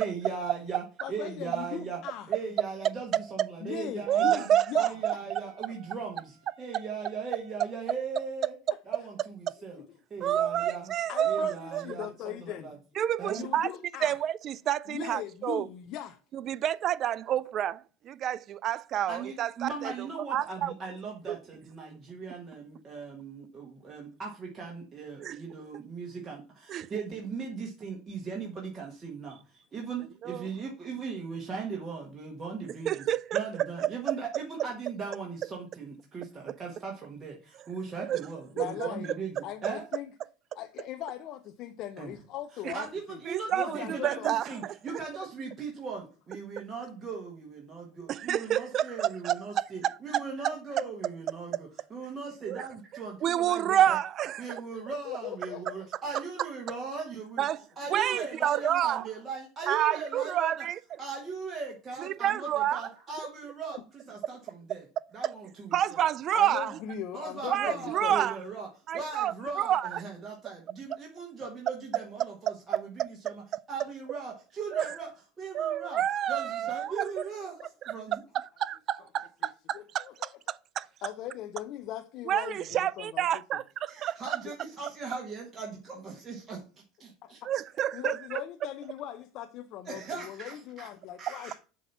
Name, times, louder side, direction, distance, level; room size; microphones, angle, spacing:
voice 1, 0.0-2.0 2.3-4.5 4.8-8.6 8.9-9.8 10.1-10.9 11.2-12.8 13.2-13.5 19.1-33.0 33.3-39.9 42.0-42.1 42.5-54.0 54.4-57.4 57.8-60.7 61.0-64.9 65.1-66.0 67.1-75.1 75.4-76.0 76.3-78.2 83.9-86.7 87.0-87.6 89.8-90.9 91.2-91.5, right 5 dB, 30° right, 1.4 m, -39 dB
voice 2, 1.0-2.3 3.6-5.0 9.7-9.9 11.1-12.7 13.3-14.2 14.9-16.2 38.5-40.1 40.5-43.2 43.5-44.3 55.0-55.8 66.3-68.2 79.7-80.6 81.0-83.6 87.2-87.3 87.9-91.5, left 11 dB, 55° left, 0.5 m, -39 dB
Wind instrument woodwind instrument, 4.0-8.1, right 9 dB, 75° right, 0.8 m, -56 dB
voice 3, 4.1-5.1 10.2-11.8 13.0-13.7 14.0-15.7 16.3-19.9 20.3-20.7 21.3-21.4 25.2-25.3 26.7-26.9 30.2-30.4 32.9-33.4 33.8-33.9 38.0-38.2 38.6-38.9 42.6-42.7 43.3-44.7 48.1-49.6 52.5-52.6 53.2-54.6 57.4-57.6 57.9-59.0 59.7-60.8 62.0-62.8 65.2-65.3 65.7-66.7 67.5-68.4 68.9-70.0 72.7-72.8 73.5-73.6 74.7-74.9 75.5-76.9 77.9-78.0 78.3-80.9 82.3-84.2 87.5-88.2, right 11 dB, 45° right, 0.3 m, -29 dB
7.2 x 2.8 x 5.5 m
supercardioid pair, 100°, 0 cm